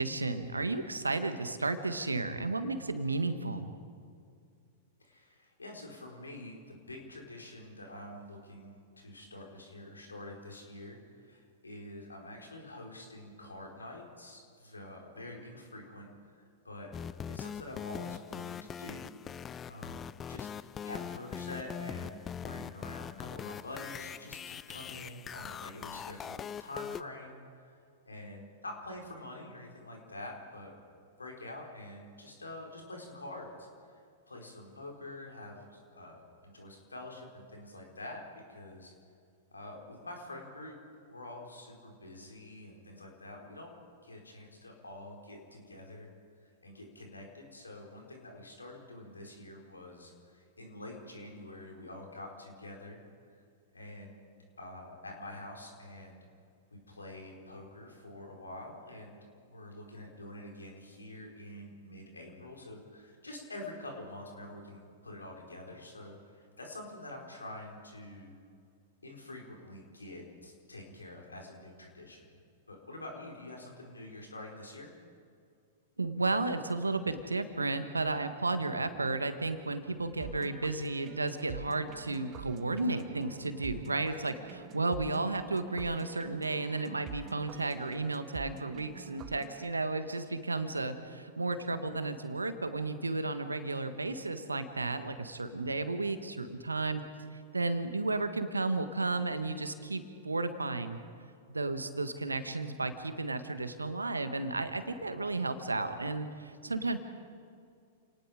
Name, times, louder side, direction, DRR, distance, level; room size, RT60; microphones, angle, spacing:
voice 1, 0.0-3.7 76.0-97.0 97.5-101.0 101.5-107.0, right 3 dB, 90° right, 9 dB, 1.5 m, -33 dB
voice 2, 5.0-16.9 17.3-19.1 19.7-20.5 20.8-27.8 28.0-30.7 31.2-34.0 34.3-38.9 39.5-40.8 41.1-43.7 44.0-46.1 46.4-53.0 53.7-54.3 54.6-56.3 56.7-59.2 59.4-68.4 69.0-72.4 72.7-74.9, left 1 dB, 85° left, 1 dB, 4.4 m, -47 dB
sound 1, 16.9-27.0, left 8 dB, 25° left, 0.5 m, -42 dB
sound 2, 80.2-89.7, right 10 dB, 35° right, 1.0 m, -48 dB
28.5 x 19.0 x 5.0 m, 2.3 s
figure-of-eight pair, 100°, 0 cm